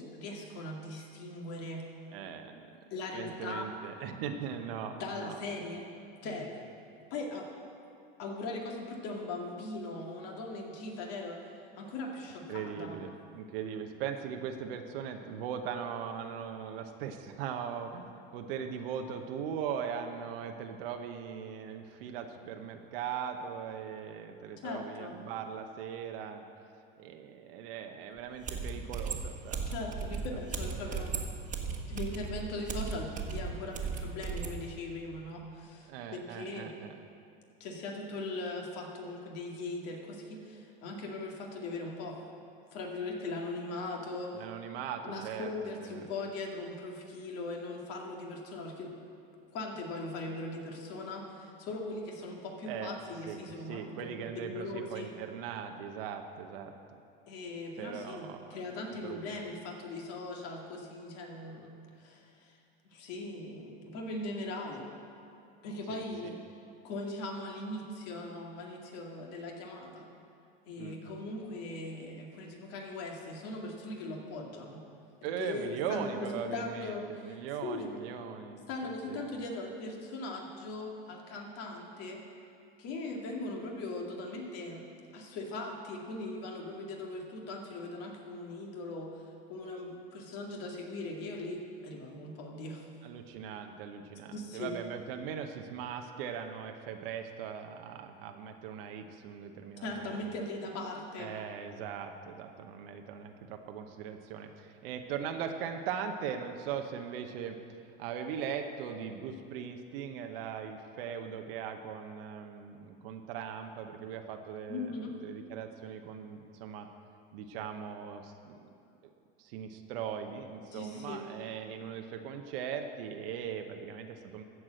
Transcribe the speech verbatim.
Riescono a distinguere Eh, la realtà evidentemente no, dalla no. serie? Cioè, poi a augurare cose brutte a un bambino o una donna incinta, vero? Ancora più Incredibile, scioccata. incredibile. Se pensi che queste persone t votano hanno la stessa potere di voto tuo e hanno e te le trovi in fila al supermercato, e te le trovi Certo. al bar la sera, ehm, ed è è veramente pericolosa 'sta Certo, che poi penso che proprio l'intervento dei social dia ancora più problemi, come dicevi prima, no, Eh, eh, eh, eh. perché c'è sia tutto il fatto comunque degli hater così, ma anche proprio il fatto di avere un po', fra virgolette, "l'anonimato", L'anonimato, certo, nascondersi un po' certo. dietro un profilo e non farlo di persona, perché quante poi lo farebbero di persona? Solo quelli che sono un po' più Eh, pazzi, che sì, sì, sono sì, quelli che andrebbero sì poi pericolosi. internati, esatto, esatto. Ehm, però sì, Però crea tanti problemi il assolutamente. fatto dei social così, cioè, mhmm, sì, proprio in generale. Perché Sì, sì. poi, come dicevamo all'inizio, no, all'inizio della chiamata, ehm, Mh-mh. comunque per esempio Kanye West, ci sono persone che lo appoggiano, Eh, perché stanno milioni così probabilmente, tanto milioni, sì, milioni. stanno Sì, così sì. tanto dietro al personaggio, al cantante, che vengono proprio totalmente assuefatti, e quindi gli vanno proprio dietro per tutto, anzi lo vedono anche come un idolo, come una un personaggio da seguire, che io lì rimango un po': "Oddio". Allucinante, Sì, allucinante. Vabbè, sì. perché almeno si smascherano e fai presto a a mettere una X su un determinato Certo, a metterli da parte. eh, esatto, esatto, non meritano neanche troppa considerazione. E tornando al cantante, non so se invece avevi letto di Bruce Springsteen, la il feudo che ha con mhmm, con Trump, perché lui ha fatto de delle Mh-mh. dichiarazioni con insomma, diciamo s mhmm, sinistroidi, Sì, insomma, sì. ehm, in uno dei suoi concerti, e praticamente è stato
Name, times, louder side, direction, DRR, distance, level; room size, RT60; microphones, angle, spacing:
voice 1, 0.0-1.8 2.9-3.7 5.0-5.8 6.2-6.6 7.1-7.5 8.2-13.0 24.6-25.2 29.7-31.1 31.9-36.7 37.6-42.2 42.7-44.3 45.0-48.9 49.5-55.1 57.3-62.6 62.8-64.9 65.6-66.3 66.8-70.1 70.7-74.8 75.2-78.0 78.7-82.2 82.8-84.8 85.1-89.2 89.5-92.9 94.3-94.7 99.8-101.3 114.7-115.2 120.7-121.2, left 2 dB, 55° left, 0 dB, 2.1 m, -40 dB
voice 2, 2.1-2.7 3.1-5.4 6.2-6.4 12.5-26.4 27.0-29.8 30.9-31.2 35.9-36.9 44.3-45.5 45.8-46.1 52.7-53.0 53.3-56.7 57.8-58.5 58.9-59.2 65.9-66.0 70.8-71.0 75.2-79.3 93.0-100.2 101.2-107.6 108.0-116.9 117.3-118.7 119.4-124.4, right 7 dB, 75° right, 5 dB, 0.9 m, -40 dB
sound 1, 28.2-28.3 28.4-34.6, right 5 dB, 25° right, 1.4 m, -36 dB
14.0 x 4.8 x 7.7 m, 2.6 s
supercardioid pair, 105°, 29 cm